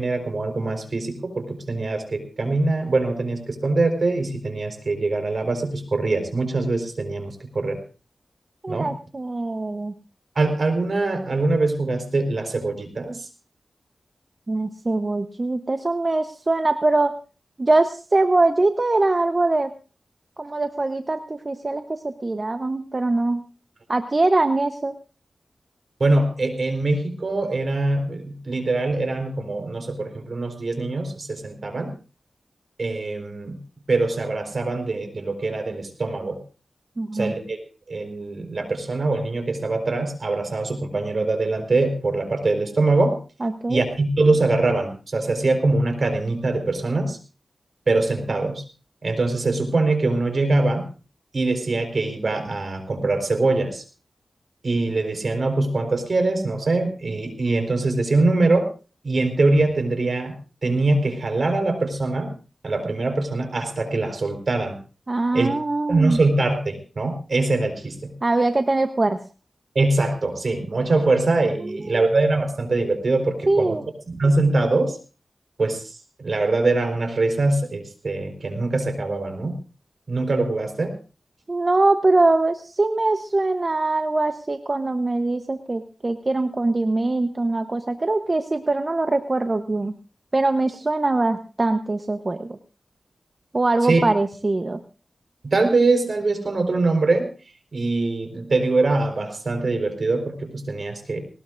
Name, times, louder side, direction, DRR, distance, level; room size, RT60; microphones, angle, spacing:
voice 1, 0.0-7.8 8.7-8.9 10.3-13.3 26.0-31.9 32.8-33.6 33.9-36.4 37.1-37.6 37.9-43.2 43.7-47.2 47.9-48.6 49.0-50.8 51.3-53.8 54.6-58.7 59.0-60.3 60.6-62.3 62.6-64.8 65.3-65.5 65.9-68.1 69.7-73.8 74.1-75.0 75.6-75.8 76.2-79.5 80.1-80.9 93.8-94.0 95.4-97.3 97.7-101.2, right 2 dB, 65° right, 6 dB, 4.4 m, -23 dB
voice 2, 8.6-9.9 14.5-17.2 17.6-19.7 20.4-23.4 23.9-24.9 37.0-37.3 43.4-43.8 65.1-66.2 68.2-69.2 71.6-72.0 73.5-73.8 81.5-89.9 90.3-92.6 93.5-94.8, right 2 dB, 40° right, 8 dB, 1.0 m, -22 dB
20.0 x 19.0 x 2.6 m, 0.34 s
wide cardioid pair, 65°, 0 cm